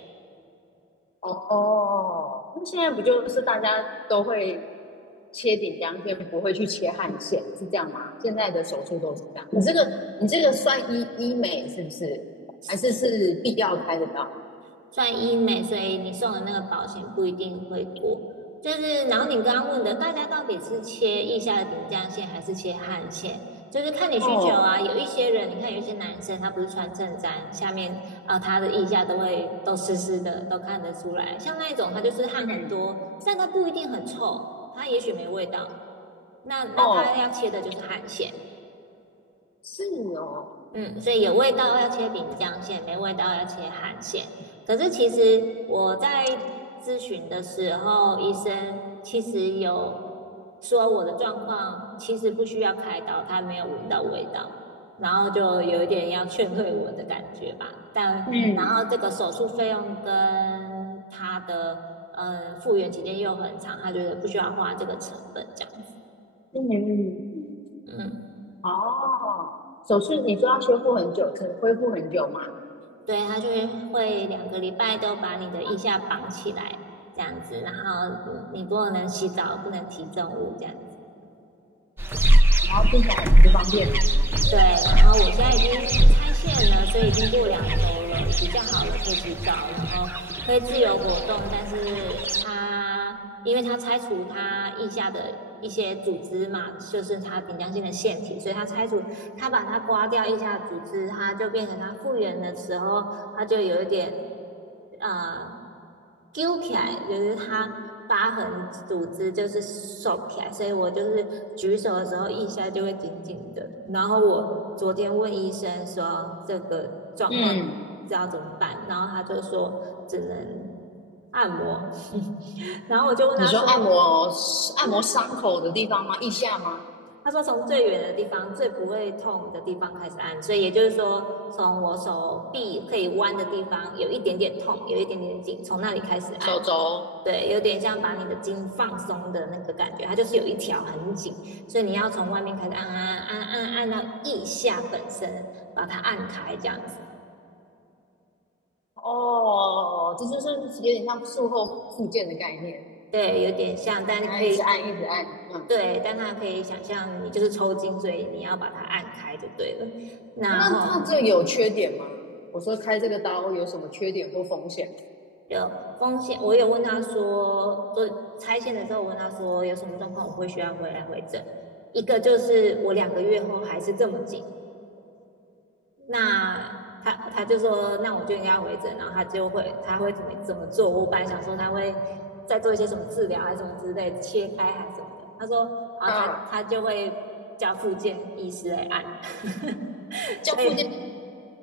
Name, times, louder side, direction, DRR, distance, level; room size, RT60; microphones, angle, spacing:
voice 1, 1.2-4.6 5.3-9.9 10.2-12.2 12.7-14.3 24.2-24.7 32.4-32.7 36.8-37.1 39.6-40.5 58.3-58.7 66.5-67.5 68.6-69.6 69.9-72.5 75.6-75.7 82.6-84.0 117.3-117.8 123.4-126.8 136.4-137.0 149.0-151.7 152.0-152.8 154.2-155.7 160.5-162.2 162.5-164.9 186.1-186.4 190.4-190.8, left 2 dB, 30° left, 7 dB, 1.1 m, -25 dB
voice 2, 14.9-18.2 18.6-23.4 23.7-33.0 33.2-34.4 34.7-35.7 36.4-38.3 40.7-44.3 44.7-45.4 45.7-46.4 46.9-48.8 49.0-50.0 50.6-54.5 55.0-58.2 58.5-61.8 62.2-65.7 67.9-68.2 73.1-76.8 77.2-80.8 84.5-90.1 90.4-93.2 93.4-95.3 95.6-104.1 105.0-105.6 106.3-107.7 108.1-111.3 111.6-114.5 114.8-116.9 117.2-117.6 118.1-119.7 120.1-120.7 121.3-123.9 124.8-125.0 127.2-131.2 131.6-136.6 137.2-145.4 145.8-146.9 153.1-154.6 155.7-159.9 160.4-161.0 165.5-165.7 166.0-168.1 168.4-171.4 171.9-174.4 176.0-176.7 177.0-182.0 182.5-185.7 186.0-187.1 187.6-189.8 190.1-190.8, right 2 dB, 80° right, 2 dB, 3.0 m, -26 dB
sound 1, 82.0-92.4, right 1 dB, 10° right, 0.5 m, -20 dB
29.0 x 23.5 x 8.6 m, 2.9 s
head